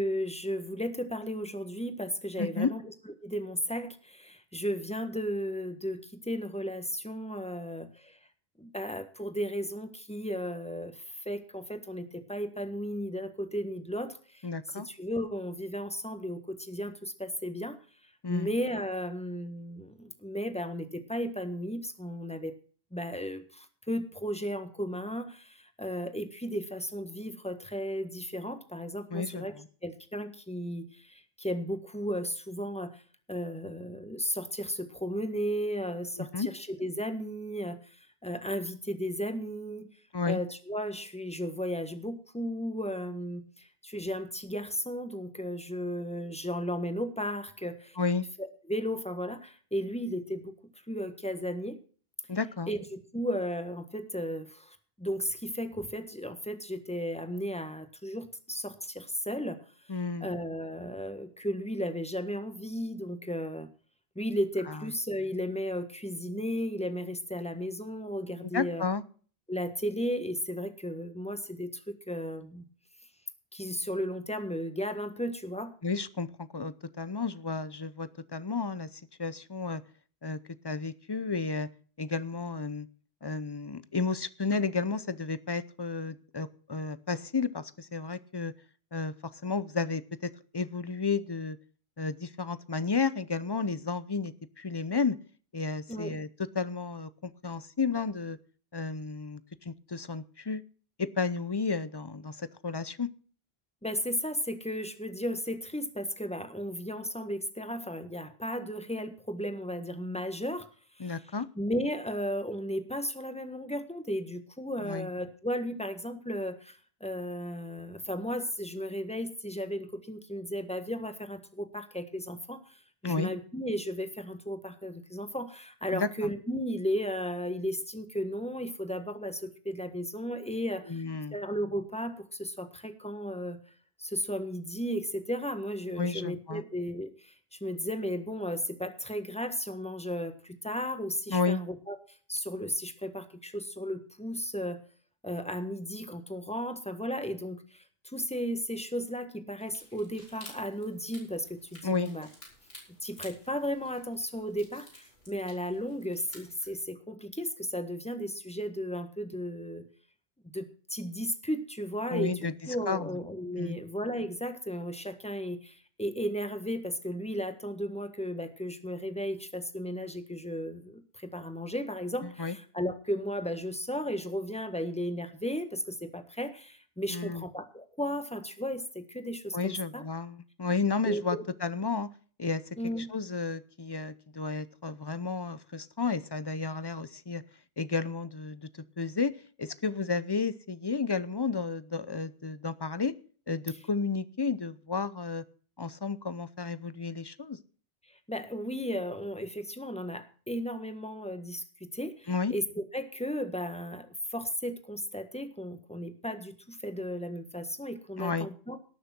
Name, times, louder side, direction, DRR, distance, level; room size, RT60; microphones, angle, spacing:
voice 1, 0.0-2.8 3.2-8.2 8.6-14.5 14.7-17.8 18.3-22.6 22.9-29.5 29.8-33.0 33.3-40.0 40.2-48.0 48.4-50.5 50.9-51.8 52.7-59.6 60.2-63.7 64.1-68.8 69.5-72.6 73.5-75.7 95.9-96.2 103.8-110.7 111.0-111.2 111.6-122.8 123.0-131.0 131.3-133.6 134.0-142.0 142.3-144.8 145.2-152.3 153.0-159.8 160.5-180.0 181.0-181.4 182.8-183.1 198.1-201.6 201.9-208.8, equal, 5° left, 8 dB, 1.5 m, -35 dB
voice 2, 2.4-2.7 14.4-14.9 18.2-18.5 29.1-29.7 36.2-36.5 40.1-40.4 48.0-48.3 52.3-52.7 59.9-60.3 64.7-64.8 68.4-69.0 75.8-79.8 80.2-80.4 80.6-81.7 82.0-82.9 83.2-88.5 88.9-91.6 92.0-95.2 95.5-96.3 96.6-98.4 98.7-100.6 101.0-103.1 111.0-111.5 114.8-115.1 123.0-123.3 125.9-126.1 130.9-131.4 136.0-136.6 141.3-141.6 151.8-152.1 162.1-162.5 162.9-163.1 163.6-163.8 172.2-172.6 177.1-177.4 179.5-182.1 182.4-182.6 183.1-187.4 187.8-188.7 189.0-189.3 189.6-193.1 193.5-195.4 195.8-197.6 202.3-202.5 208.2-208.5, left 4 dB, 30° left, 15 dB, 0.6 m, -32 dB
sound 1, 149.6-156.8, left 1 dB, 70° left, 7.1 m, -53 dB
18.5 x 6.7 x 6.0 m, 0.43 s
omnidirectional pair, 1.0 m